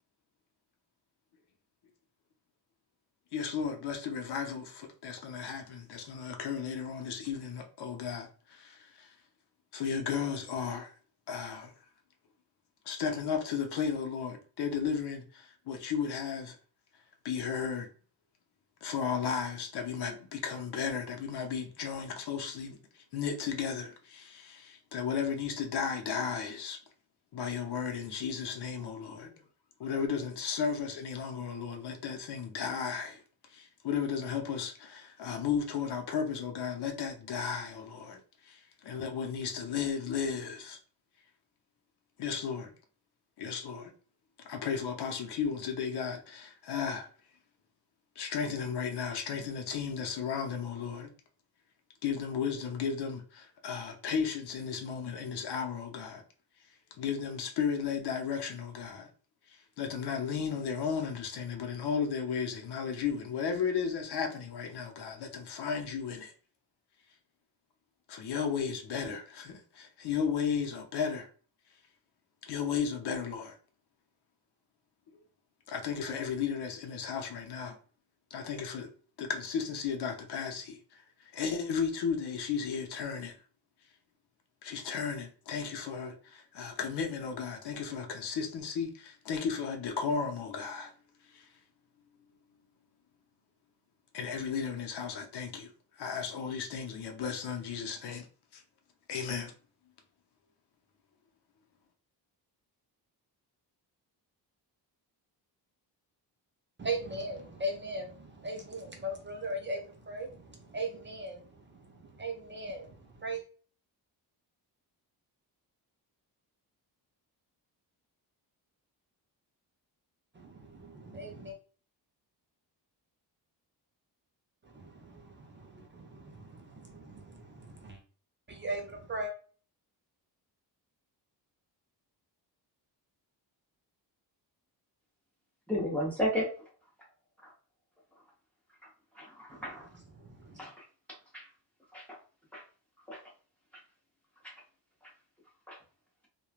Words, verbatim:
Yes, Lord, bless the revival for, that's going to happen, that's going to occur later on this evening, oh God. For your girls are uh, stepping up to the plate, oh Lord. They're delivering what you would have be heard for our lives, that we might become better, that we might be joined closely, knit together, that whatever needs to die, dies by your word in Jesus' name, oh Lord. Whatever doesn't serve us any longer, oh Lord, let that thing die. Whatever doesn't help us uh, move toward our purpose, oh God, let that die, oh Lord. And let what needs to live, live. Yes, Lord. Yes, Lord. I pray for Apostle Q on today, God. Ah, strengthen him right now. Strengthen the team that surround him, oh Lord. Give them wisdom. Give them uh, patience in this moment, in this hour, oh God. Give them spirit-led direction, oh God. Let them not lean on their own understanding, but in all of their ways acknowledge you. And whatever it is that's happening right now, God, let them find you in it. For your way is better. Your ways are better. Your ways are better, Lord. I thank you for every leader that's in this house right now. I thank you for the consistency of Doctor Patsy. Every Tuesday, she's here turning. She's turning. Thank you for her uh, commitment, oh God. Thank you for her consistency. Thank you for her decorum, oh God. And every leader in this house, I thank you. I ask all these things in your blessed Son, Jesus' name. Amen. Amen. Amen. Amen. My brother, are you able to pray? Amen. Amen. Pray. Amen. Are you able to pray? Give me one second.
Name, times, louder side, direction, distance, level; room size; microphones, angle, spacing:
voice 1, 3.3-9.1 9.7-10.9 11.3-11.7 12.9-16.5 17.2-17.9 18.8-26.8 27.3-29.3 29.8-33.2 33.5-40.8 42.2-42.7 43.4-43.9 44.4-47.1 48.2-51.1 52.0-56.2 57.0-59.1 59.5-66.3 68.1-71.3 72.4-73.6 75.7-77.8 78.3-78.9 79.2-81.0 81.3-83.4 84.6-90.9 91.3-91.4 94.1-95.7 96.0-98.3 98.5-98.6 99.1-99.5, left 6 dB, 65° left, 0.6 m, -34 dB
voice 2, 106.8-113.5 120.3-121.6 124.6-128.0 128.5-129.3 139.5-140.6, right 1 dB, 30° right, 0.4 m, -39 dB
voice 3, 135.7-136.5 139.2-139.8 140.6-140.7 141.3-141.4 141.9-142.0 142.5-142.6 143.1-143.2 145.7-145.8, equal, 5° left, 0.8 m, -32 dB
3.1 x 2.2 x 2.3 m
wide cardioid pair, 180°, 42 cm